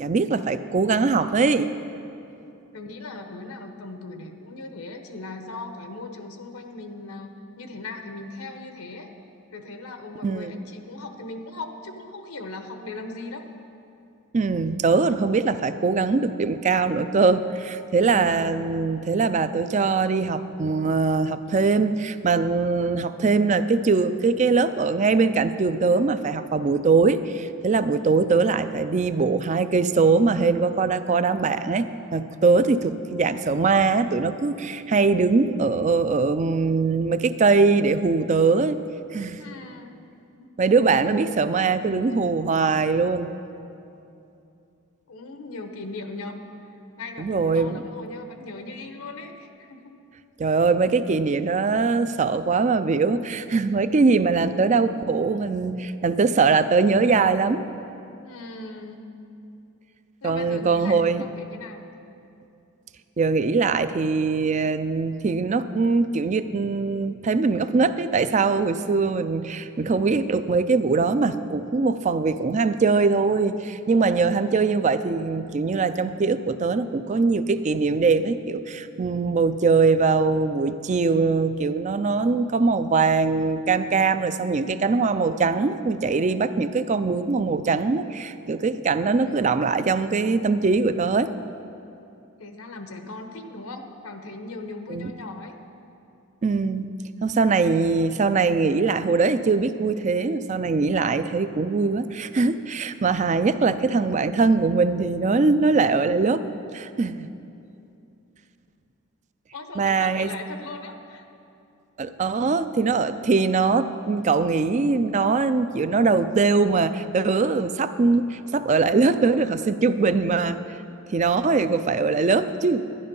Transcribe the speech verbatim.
Chả biết là phải cố gắng học ấy. Tớ nghĩ là đứa nào tầm tuổi đấy cũng như thế, chỉ là do cái môi trường xung quanh mình là như thế nào thì mình theo như thế ấy. Tớ thấy là ừ, mọi người anh Ừm, chị cũng học thì mình cũng học, chứ cũng không hiểu là học để làm gì đâu. ừm, tớ còn không biết là phải cố gắng được điểm cao nữa cơ. Thế là thế là bà tớ cho đi học ờ, học thêm, mà học thêm là cái trường cái cái lớp ở ngay bên cạnh trường tớ mà phải học vào buổi tối. Thế là buổi tối tớ lại phải đi bộ hai cây số mà hên qua có đã có đám bạn ấy. Mà tớ thì thuộc dạng sợ ma á, tụi nó cứ hay đứng ở ở mấy cái cây để hù tớ ấy. Hmm. Mấy đứa bạn nó biết sợ ma cứ đứng hù hoài luôn. Cũng nhiều kỷ niệm nhờ. Ngay cả Đúng tuổi rồi. nhỏ lắm rồi nhưng mà vẫn nhớ như in luôn ấy. Trời ơi mấy cái kỷ niệm đó sợ quá mà biểu. Mấy cái gì mà làm tớ đau khổ mình, làm tớ sợ là tớ nhớ dài lắm. Hmm. Thế bây giờ còn nghĩ còn lại thì hồi cậu thấy thế nào? giờ nghĩ lại thì thì nó kiểu như thấy mình ngốc nghếch ấy, tại sao hồi xưa mình mình không biết được mấy cái vụ đó, mà cũng một phần vì cũng ham chơi thôi. Nhưng mà nhờ ham chơi như vậy thì kiểu như là trong ký ức của tớ nó cũng có nhiều cái kỷ niệm đẹp ấy, kiểu ừm, bầu trời vào buổi chiều kiểu nó nó có màu vàng cam cam, rồi xong những cái cánh hoa màu trắng mình chạy đi bắt những cái con bướm màu màu trắng ấy. Kiểu cái cảnh đó nó cứ đọng lại trong cái tâm trí của tớ ấy. Kể ra làm trẻ con thích đúng không? Cảm thấy nhiều niềm vui nho nhỏ ấy. Ừ. Không, sau này sau này nghĩ lại hồi đấy thì chưa biết vui thế, sau này nghĩ lại thấy cũng vui quá. Mà hài nhất là cái thằng bạn thân của mình thì nó nó lại ở lại lớp. Ôi sao thế, nó Mà ở ngày lại thật luôn á? ở thì nó thì nó cậu nghĩ nó chịu nó đầu têu mà tớ sắp sắp ở lại lớp, tớ được học sinh trung bình mà, thì nó thì còn phải ở lại lớp chứ.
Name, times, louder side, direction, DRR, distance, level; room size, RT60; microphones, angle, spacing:
voice 1, 0.0-1.7 10.2-10.5 14.3-38.8 39.1-39.4 40.6-43.3 47.2-47.8 50.4-57.6 60.2-61.2 63.2-91.3 94.9-95.1 96.4-96.9 97.2-106.4 106.7-107.3 109.8-110.3 112.0-120.6 121.1-122.8, right 4 dB, 35° right, 12 dB, 0.4 m, -22 dB
voice 2, 2.7-9.1 9.5-13.4 17.9-18.5 39.4-39.9 40.3-40.5 45.1-46.4 46.7-49.9 58.2-59.0 60.2-61.8 89.2-89.7 92.4-95.5 109.5-111.2, left 3 dB, 85° left, 6 dB, 1.0 m, -38 dB
12.0 x 11.0 x 5.4 m, 2.7 s
head